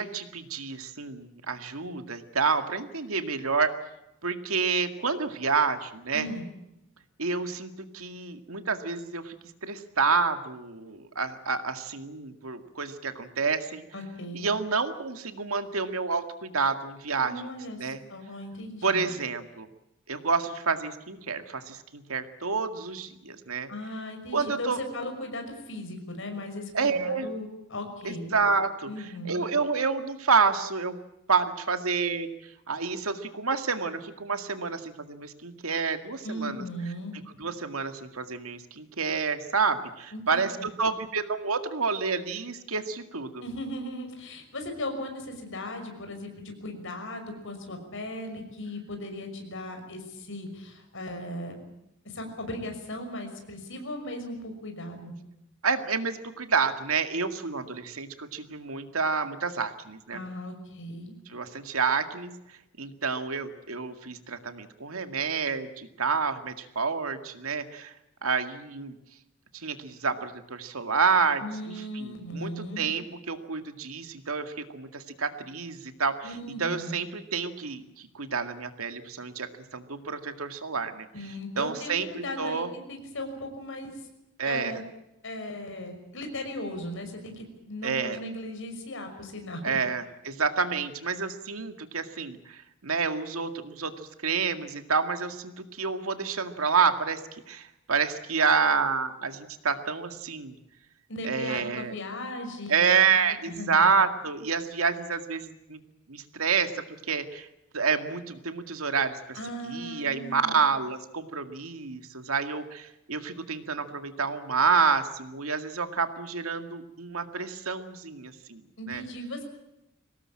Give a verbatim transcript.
te pedir assim ajuda e tal, para entender melhor, porque quando eu viajo, né, Uhum. eu sinto que muitas vezes eu fico estressado, a- a- assim, por coisas que acontecem, e Ok. eu não consigo manter o meu autocuidado em viagens, Olha né? só, Por entendi. exemplo, eu gosto de fazer skincare, faço skincare todos os dias, né? Ah, entendi. Quando eu Então você tô. fala o cuidado físico, né, mas esse É, cuidado ok. exato. Eu, Uhum. eu, eu não faço, eu paro de fazer. Aí, se eu fico uma semana, eu fico uma semana sem fazer meu skincare, duas semanas, Uhum. fico duas semanas sem fazer meu skincare, sabe? Parece que eu Entendi. tô vivendo um outro rolê ali e esqueço de tudo. Você tem alguma necessidade, por exemplo, de cuidado com a sua pele que poderia te dar esse, eh, essa obrigação mais expressiva ou mesmo por cuidado? É, é mesmo por cuidado, né? Eu fui um adolescente que eu tive muita, muitas acnes, né? Ah, ok. Tive bastante acnes, então eu eu fiz tratamento com remédio e tal, remédio forte, né, aí tinha que usar protetor solar, enfim, muito Uhum. tempo que eu cuido disso, então eu fiquei com muitas cicatrizes e tal, então eu Uhum. sempre tenho que que cuidar da minha pele, principalmente a questão do protetor solar, né. Hum, então Então tem um sempre cuidado ali tô que tem que ser um pouco mais, eh é, eh, criterioso, né, você tem que não pode é. negligenciar, por sinal. É, exatamente. Mas eu sinto que, assim, né, os outros os outros cremes e tal, mas eu sinto que eu vou deixando pra lá, parece que parece que a a gente tá tão assim, Inebriado com a eh viagem, é, né. exato. E as viagens às vezes me me estressa, porque é muito tem muitos horários para seguir, aí Ah, malas, compromissos, aí eu eu fico tentando aproveitar ao máximo e às vezes eu acabo gerando uma pressãozinha, assim, né. entendi.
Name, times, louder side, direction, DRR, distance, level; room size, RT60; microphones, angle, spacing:
voice 1, 0.0-3.7 4.2-6.3 7.2-9.4 9.6-13.8 14.3-17.3 17.8-18.0 18.8-19.7 20.1-23.7 24.3-24.8 26.7-27.3 28.0-31.0 31.3-36.6 37.1-43.4 55.6-60.2 61.3-62.3 62.8-67.9 68.2-68.9 69.5-81.1 81.6-82.7 84.4-84.8 87.8-88.2 89.6-100.6 101.2-101.9 102.7-105.8 106.1-107.5 107.7-109.4 109.6-118.6 118.9-119.0, right 5 dB, 80° right, 8 dB, 2.1 m, -29 dB
voice 2, 6.1-6.4 13.9-14.5 17.2-19.1 23.7-28.3 28.9-29.4 36.2-37.1 40.1-40.7 43.4-51.7 52.0-55.1 60.1-61.1 71.4-72.9 76.2-77.0 81.1-84.0 84.4-84.8 85.2-89.8 101.1-103.1 103.5-103.9 109.4-110.6 118.8-119.4, left 1 dB, 65° left, 5 dB, 5.9 m, -37 dB
23.5 x 18.5 x 8.7 m, 0.89 s
head